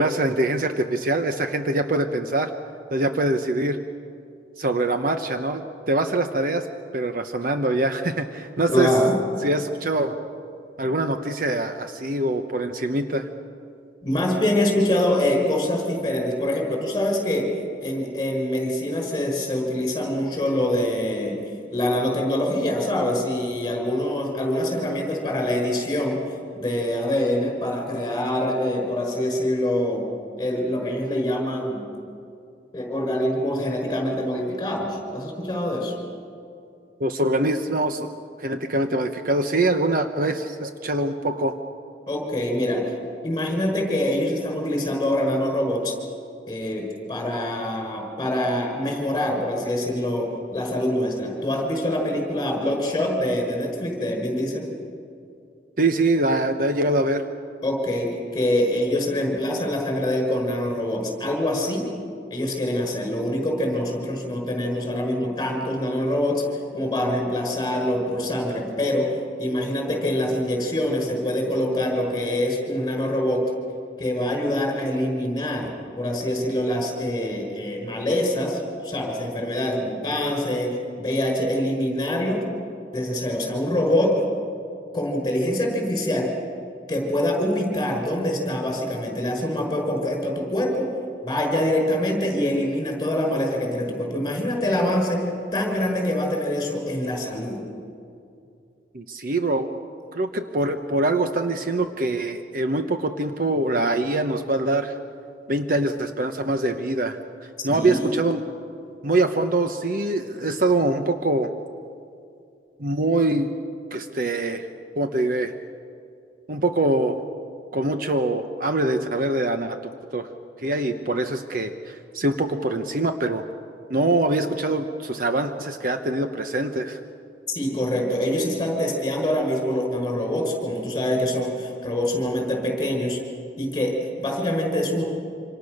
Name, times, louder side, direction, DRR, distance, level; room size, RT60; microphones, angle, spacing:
voice 1, 0.0-2.5 2.9-3.8 4.6-6.7 6.9-8.9 9.4-10.2 10.8-13.3 37.0-38.1 38.4-41.6 55.8-57.2 98.9-99.7 100.1-104.9 105.5-107.2 107.6-108.4 109.0-111.5 112.8-113.5 113.9-114.6 115.0-115.5 116.5-117.2 117.7-119.8 120.1-120.3 120.6-123.4 123.9-127.0, right 2 dB, 50° right, 7 dB, 1.0 m, -24 dB
voice 2, 8.7-9.2 14.0-17.5 17.8-21.4 21.7-26.2 26.5-30.1 30.4-31.9 32.7-36.0 42.1-42.8 43.2-45.9 46.5-54.7 57.6-61.9 62.3-66.4 66.7-69.1 69.4-73.4 74.0-75.7 76.0-82.4 82.9-84.1 84.9-86.3 86.9-90.9 91.2-95.2 95.5-97.6 107.7-108.1 127.5-133.2 133.6-135.0, left 1 dB, 20° left, 2 dB, 5.7 m, -25 dB
27.0 x 27.0 x 6.6 m, 2.4 s
head